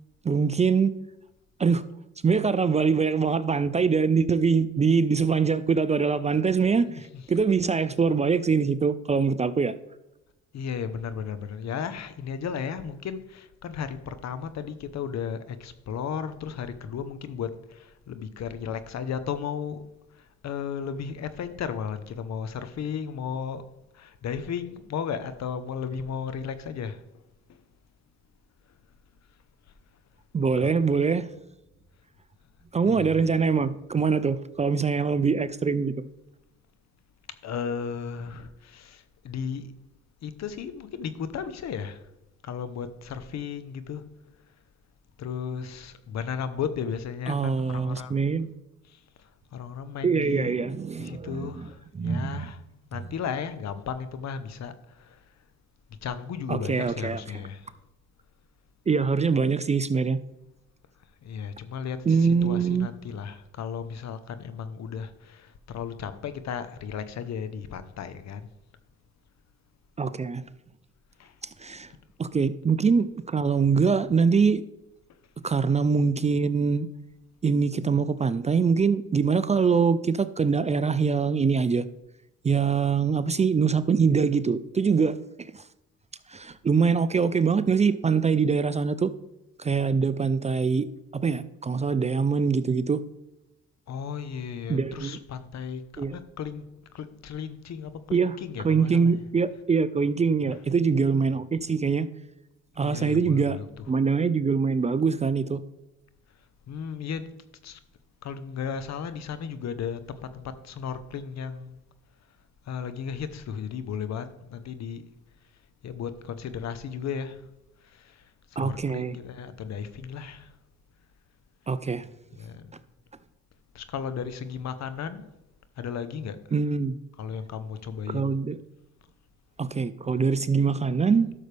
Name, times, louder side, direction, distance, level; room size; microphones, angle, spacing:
voice 1, 0.2-1.0 1.6-1.8 2.2-9.7 30.3-31.3 32.7-35.9 47.3-48.5 50.0-51.7 51.9-52.5 56.5-57.2 58.9-60.2 62.1-62.9 70.0-70.4 71.4-71.9 72.2-74.6 75.4-76.9 77.4-81.9 82.4-85.6 86.3-89.1 89.6-90.9 91.1-93.0 94.7-95.2 96.0-96.1 98.1-98.4 98.6-102.1 102.8-103.6 103.9-105.6 118.6-119.2 121.7-122.1 126.5-127.0 128.1-128.6 129.6-131.3, right 5 dB, 25° right, 0.4 m, -24 dB
voice 2, 6.9-7.2 10.5-19.8 20.1-23.6 23.9-27.0 27.5-27.6 30.6-30.7 32.8-33.3 37.4-39.7 40.2-42.1 42.4-44.0 45.2-48.2 48.8-50.6 51.0-52.6 52.9-55.3 56.0-57.8 61.2-68.5 71.2-71.4 93.9-96.6 96.9-99.2 102.8-103.9 106.7-107.8 108.2-111.8 112.6-115.1 115.8-117.5 117.8-120.5 122.3-122.7 123.7-125.3 125.8-126.4 127.2-128.3, left 7 dB, 60° left, 0.9 m, -35 dB
12.0 x 6.5 x 3.4 m
cardioid pair, 90°, 30 cm